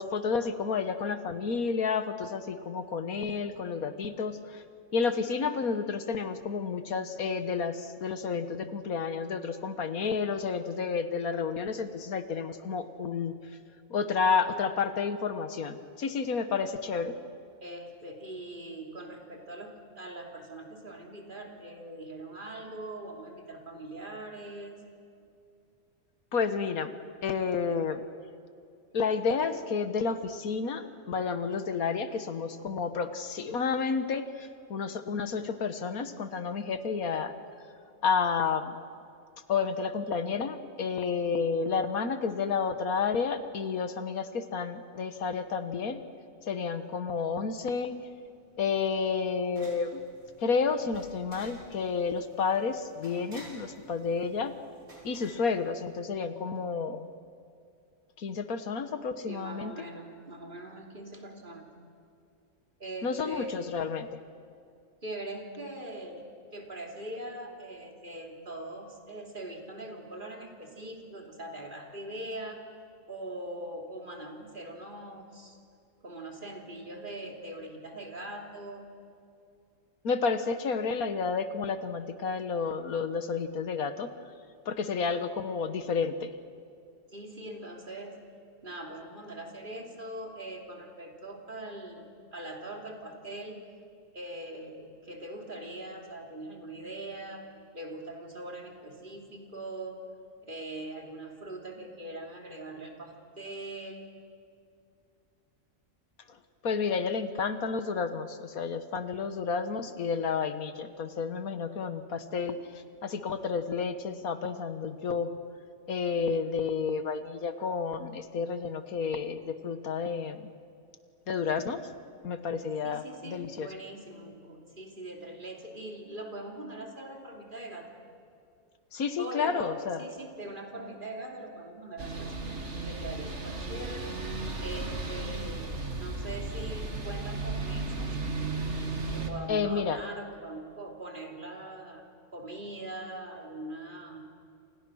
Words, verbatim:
fotos así como ella con la familia, fotos así como con él, con los gatitos. Y en la oficina, pues nosotros tenemos como muchas eh, de las de los eventos de cumpleaños de otros compañeros, eventos de, de las reuniones, entonces ahí tenemos como un, otra, otra parte de información. Sí, sí, sí, me parece chévere. Este, y con respecto a, los, a las personas que se van a invitar, ¿te dijeron algo? ¿Vamos a invitar familiares? Pues mira, eh, la idea es que de la oficina vayamos los del área, que somos como aproximadamente unos, unas ocho personas, contando a mi jefe y a, a, obviamente la compañera, eh, la hermana que es de la otra área y dos amigas que están de esa área también, serían como once. Eh, creo, si no estoy mal, que los padres vienen, los papás de ella y sus suegros, entonces serían como quince personas Sí, más o aproximadamente. menos, más o menos unas quince personas. No son muchos Este, realmente. ¿Quieres que, que para ese día eh, eh, todos eh, se vistan de algún color en específico? O sea, ¿te agrada esta idea? ¿O, o mandamos a hacer unos, como unos cintillos de, de orejitas de gato? Me parece chévere la idea de como la temática de lo- lo- las orejitas de gato, porque sería algo como diferente. Sí, sí, entonces, nada, podemos mandar a hacer eso. Eh, con respecto al, a la torta, al pastel, eh, ¿qué te gustaría? O sea, ¿tienes alguna idea? ¿Le gusta algún sabor en específico? Eh, ¿alguna fruta que quieran agregarle al pastel? Pues mira, a ella le encantan los duraznos, o sea, ella es fan de los duraznos y de la vainilla. Entonces me imagino que un pastel, así como tres leches, estaba pensando yo, eh, de vainilla con este relleno que es de fruta de, de duraznos, me Sí, parecería sí, sí, delicioso. buenísimo. Sí, sí, de tres leches. Y lo podemos mandar a hacer de formita de gato. Sí, sí, O le claro, o po- sí, sea, sí, de una formita de gato lo podemos mandar a hacer así. Te quedaría súper chévere. Este, no sé si cuentan con mesas que podamos eh, mira, adornar o que podamos po- poner la comida, alguna.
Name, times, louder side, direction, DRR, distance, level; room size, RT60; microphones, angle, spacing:
voice 1, 0.0-4.6 4.9-13.3 13.9-17.1 26.3-26.9 27.2-28.0 28.9-37.3 38.0-38.8 39.5-46.0 46.4-47.9 48.6-50.0 50.4-54.5 55.0-57.1 58.2-59.9 63.0-64.2 80.0-84.1 84.7-86.3 106.3-106.4 106.6-115.3 115.9-120.5 121.3-121.8 122.2-123.7 128.9-130.0 139.5-140.0, left 5 dB, 85° left, 10 dB, 1.8 m, -31 dB
voice 2, 17.6-24.8 59.2-61.7 62.8-63.6 65.0-66.3 66.5-72.6 73.1-75.6 76.0-78.9 87.1-88.1 88.6-93.6 94.1-97.4 97.7-99.9 100.4-104.1 122.8-127.9 129.2-129.7 130.0-134.1 134.6-135.6 136.0-138.2 139.1-142.0 142.3-144.2, right 1 dB, 35° right, 1 dB, 3.3 m, -42 dB
sound 1, 48.0-56.3, equal, 75° right, 5.8 m, -53 dB
sound 2, 132.0-139.3, right 3 dB, 55° right, 2.4 m, -35 dB
29.0 x 27.5 x 6.3 m, 2.4 s
omnidirectional pair, 1.5 m